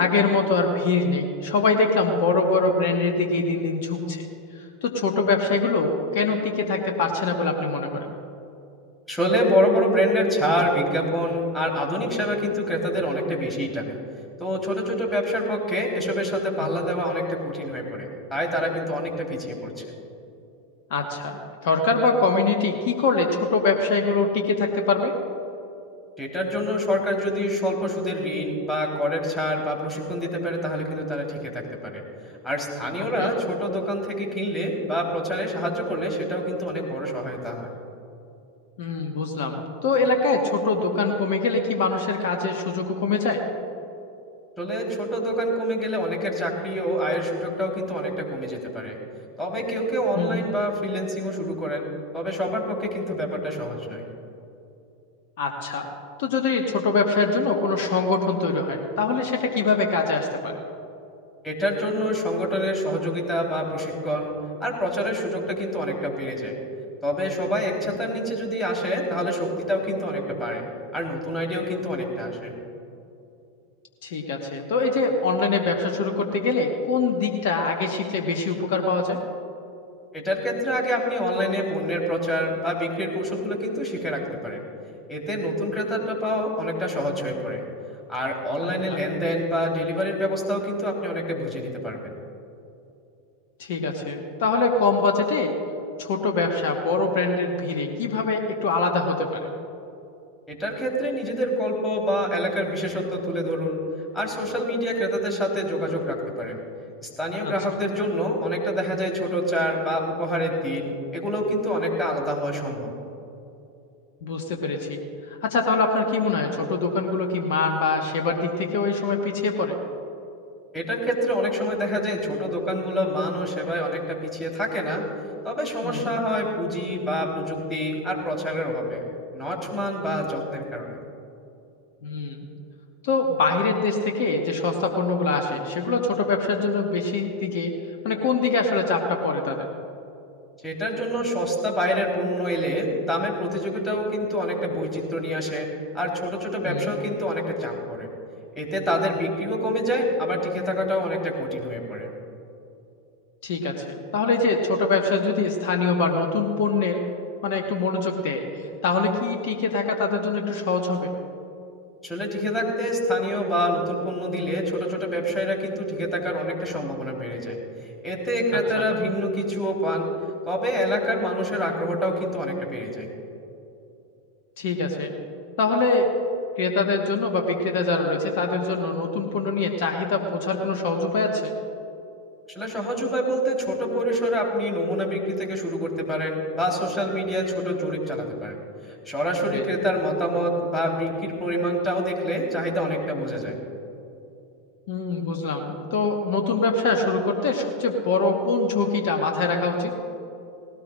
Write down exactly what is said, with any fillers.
আগের মতো আর ভিড় নেই। সবাই দেখলাম বড়, বড় ব্র্যান্ডের দিকেই দিন, দিন ঝুঁকছে। তো ছোট ব্যবসায়গুলো কেন টিকে থাকতে পারছে না বলে আপনি মনে করেন? আসলে বড়, বড় ব্র্যান্ডের ছাড়, বিজ্ঞাপন আর আধুনিক সেবা কিন্তু ক্রেতাদের অনেকটা বেশিই টানে। তো ছোট, ছোট ব্যবসার পক্ষে এসবের সাথে পাল্লা দেওয়া অনেকটা কঠিন হয়ে পড়ে। তাই তারা কিন্তু অনেকটা পিছিয়ে পড়ছে। আচ্ছা, সরকার বা কমিউনিটি কি করলে ছোট ব্যবসায়গুলো টিকে থাকতে পারবে? এটার জন্য সরকার যদি স্বল্প সুদের ঋণ বা করের ছাড় বা প্রশিক্ষণ দিতে পারে তাহলে কিন্তু তারা টিকে থাকতে পারে। আর স্থানীয়রা ছোট দোকান থেকে কিনলে বা প্রচারে সাহায্য করলে সেটাও কিন্তু অনেক বড় সহায়তা হয়। হুম, বুঝলাম। তো এলাকায় ছোট দোকান কমে গেলে কি মানুষের কাজের সুযোগও কমে যায়? আসলে ছোট দোকান কমে গেলে অনেকের চাকরি ও আয়ের সুযোগটাও কিন্তু অনেকটা কমে যেতে পারে। তবে কেউ কেউ হুম। অনলাইন বা ফ্রিল্যান্সিংও শুরু করেন। তবে সবার পক্ষে কিন্তু ব্যাপারটা সহজ নয়। আচ্ছা, তো যদি ছোট ব্যবসার জন্য কোনো সংগঠন তৈরি হয়, তাহলে সেটা কিভাবে কাজে আসতে পারে? এটার জন্য সংগঠনের সহযোগিতা বা প্রশিক্ষণ আর প্রচারের সুযোগটা কিন্তু অনেকটা বেড়ে যায়। তবে সবাই এক ছাতার নিচে যদি আসে তাহলে শক্তিটাও কিন্তু অনেকটা বাড়ে। আর নতুন আইডিয়াও কিন্তু অনেকটা আসে। ঠিক আছে। তো এই যে অনলাইনে ব্যবসা শুরু করতে গেলে কোন দিকটা আগে শিখলে বেশি উপকার পাওয়া যায়? এটার ক্ষেত্রে আগে আপনি অনলাইনে পণ্যের প্রচার বা বিক্রির কৌশলগুলো কিন্তু শিখে রাখতে পারেন। এতে নতুন ক্রেতাটা পাওয়া অনেকটা সহজ হয়ে পড়ে। আর অনলাইনে লেনদেন বা ডেলিভারির ব্যবস্থাও কিন্তু আপনি অনেকটা বুঝে নিতে পারবেন। ঠিক আছে। তাহলে কম বাজেটে ছোট ব্যবসা বড় ব্র্যান্ডের ভিড়ে কিভাবে একটু আলাদা হতে পারে? এটার ক্ষেত্রে নিজেদের গল্প বা এলাকার বিশেষত্ব তুলে ধরুন। আর সোশ্যাল মিডিয়া ক্রেতাদের সাথে যোগাযোগ রাখতে পারেন। স্থানীয় আচ্ছা। গ্রাহকদের জন্য অনেকটা দেখা যায় ছোট চার বা উপহারের দিন, এগুলোও কিন্তু অনেকটা আলাদা হওয়া সম্ভব। বুঝতে পেরেছি। আচ্ছা, তাহলে আপনার কি মনে হয় ছোট দোকানগুলো কি মান বা সেবার দিক থেকেও এই সময় পিছিয়ে পড়ে? এটার ক্ষেত্রে অনেক সময় দেখা যায় ছোট দোকানগুলো মান ও সেবায় অনেকটা পিছিয়ে থাকে না। তবে হুম। সমস্যা হয় পুঁজি বা প্রযুক্তি আর প্রচারের অভাবে, নট মান বা যত্নের কারণে। হুম। তো বাহিরের দেশ থেকে যে সস্তা পণ্যগুলো আসে সেগুলো ছোট ব্যবসার জন্য বেশি দিকে মানে কোন দিকে আসলে চাপটা পড়ে তাদের? সেটার জন্য সস্তা বাইরের পণ্য এলে দামের প্রতিযোগিতাও কিন্তু অনেকটা বৈচিত্র্য নিয়ে আসে। আর ছোট ছোট হুম। ব্যবসাও কিন্তু অনেকটা চাপ পড়ে। এতে তাদের বিক্রিও কমে যায়, আবার টিকে থাকাটাও অনেকটা কঠিন হয়ে পড়ে। ঠিক আছে। তাহলে এই যে ছোট ব্যবসা যদি স্থানীয় বা নতুন পণ্যের মানে একটু মনোযোগ দেয়, তাহলে কি টিকে থাকা তাদের জন্য একটু সহজ হবে? আসলে টিকে থাকতে স্থানীয় বা নতুন পণ্য দিলে ছোট ছোট ব্যবসায়ীরা কিন্তু টিকে থাকার অনেকটা সম্ভাবনা বেড়ে যায়। এতে আচ্ছা। ক্রেতারা ভিন্ন কিছুও পান। তবে এলাকার মানুষের আগ্রহটাও কিন্তু অনেকটা বেড়ে যায়। ঠিক আছে। তাহলে ক্রেতাদের জন্য বা বিক্রেতা যারা রয়েছে তাদের জন্য নতুন পণ্য নিয়ে চাহিদা বোঝার কোনো সহজ উপায় আছে? আসলে সহজ উপায় বলতে ছোট পরিসরে আপনি নমুনা বিক্রি থেকে শুরু করতে পারেন বা সোশ্যাল মিডিয়ায় ছোট জরিপ চালাতে পারেন। সরাসরি ওকে। ক্রেতার মতামত বা বিক্রির পরিমাণটাও দেখলে চাহিদা অনেকটা বোঝা যায়। হুম, বুঝলাম। তো নতুন ব্যবসা শুরু করতে সবচেয়ে বড় কোন ঝুঁকিটা মাথায় রাখা উচিত?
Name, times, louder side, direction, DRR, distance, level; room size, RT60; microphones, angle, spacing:
voice 1, 0.0-4.3 4.8-8.1 20.9-25.1 33.2-33.3 38.8-43.5 50.1-50.3 55.4-55.8 56.2-60.6 67.8-68.0 74.0-79.2 88.6-89.0 93.6-95.5 96.0-99.5 107.4-107.5 114.2-115.0 115.3-119.8 125.8-126.1 132.0-132.4 133.0-137.7 138.0-139.6 146.6-146.9 153.4-157.0 157.4-158.4 158.8-161.1 174.6-175.1 175.6-176.1 176.6-181.5 189.5-189.6 194.9-199.9, left 4 dB, 60° left, 3 dB, 1.3 m, -24 dB
voice 2, 9.1-14.0 14.4-19.8 26.2-32.0 32.4-37.7 44.6-49.0 49.4-54.0 61.4-64.3 64.6-66.6 67.0-72.6 80.1-84.6 85.1-87.6 88.1-92.1 100.5-103.8 104.1-106.6 107.0-112.9 120.7-125.0 125.4-129.1 129.3-131.0 140.6-145.7 145.9-148.1 148.6-152.1 162.0-167.6 168.0-170.1 170.5-173.1 182.6-188.6 188.9-193.6, equal, 10° left, -1 dB, 3.8 m, -26 dB
19.0 x 17.0 x 2.5 m, 2.7 s
figure-of-eight pair, 85°, 0 cm